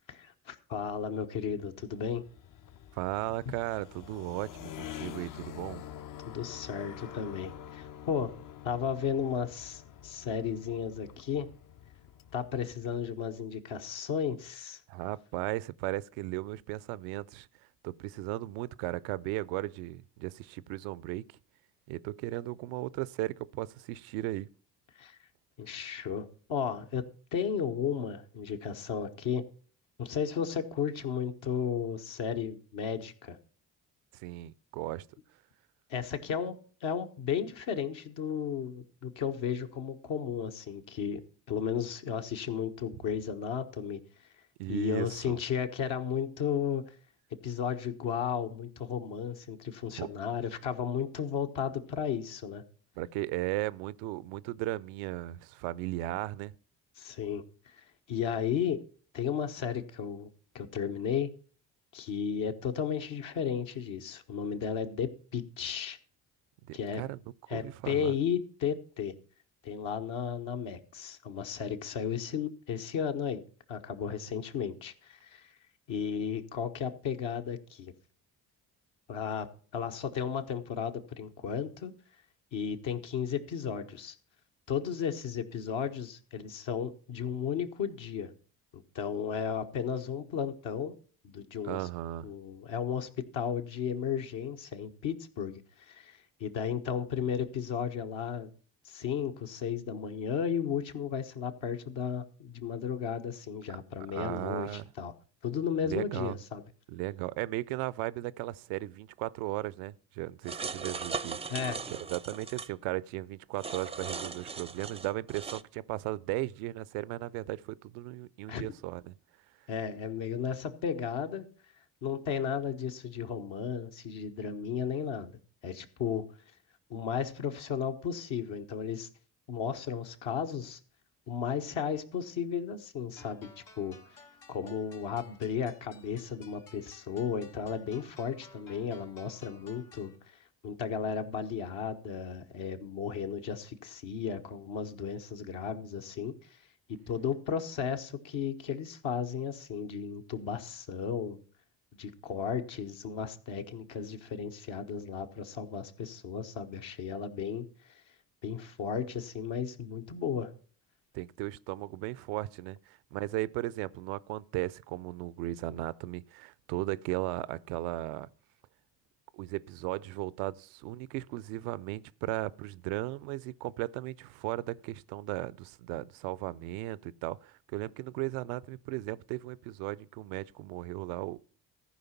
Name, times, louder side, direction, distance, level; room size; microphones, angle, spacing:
voice 1, 0.1-2.2 3.5-3.6 6.2-8.3 8.6-11.5 12.3-14.8 25.0-25.1 25.6-29.4 30.0-33.4 35.9-41.2 41.5-44.0 44.7-46.9 47.4-52.6 57.0-57.4 58.1-58.8 59.1-60.3 60.5-61.3 61.9-66.0 66.7-67.0 67.5-69.1 69.6-73.4 73.7-75.5 75.9-77.9 79.1-79.5 79.7-81.9 82.5-84.2 84.7-88.3 88.7-90.9 91.2-91.8 92.2-95.6 95.9-98.5 98.8-105.1 105.4-106.6 111.5-111.8 118.5-118.7 119.7-121.4 122.0-125.3 125.6-126.2 126.9-129.1 129.5-130.8 131.3-134.0 134.5-140.1 140.6-146.3 146.9-151.4 151.9-157.7 158.4-160.5, left 7 dB, 65° left, 1.2 m, -34 dB
sound 1, 1.6-13.2, left 10 dB, 45° left, 0.5 m, -47 dB
voice 2, 2.9-5.8 14.9-17.5 17.8-21.2 21.9-24.5 34.1-35.1 44.6-45.4 50.0-50.1 53.0-56.5 66.7-67.2 67.5-68.1 91.6-92.3 104.1-104.9 105.8-106.4 106.9-111.4 111.9-119.1 161.1-168.3 169.3-181.4, right 17 dB, 75° right, 0.5 m, -36 dB
sound 2, 110.4-112.7 113.6-115.6, right 5 dB, 15° right, 0.4 m, -38 dB
sound 3, 133.2-140.2, left 4 dB, 85° left, 1.5 m, -56 dB
14.5 x 5.0 x 5.7 m
hypercardioid pair, 45°, 49 cm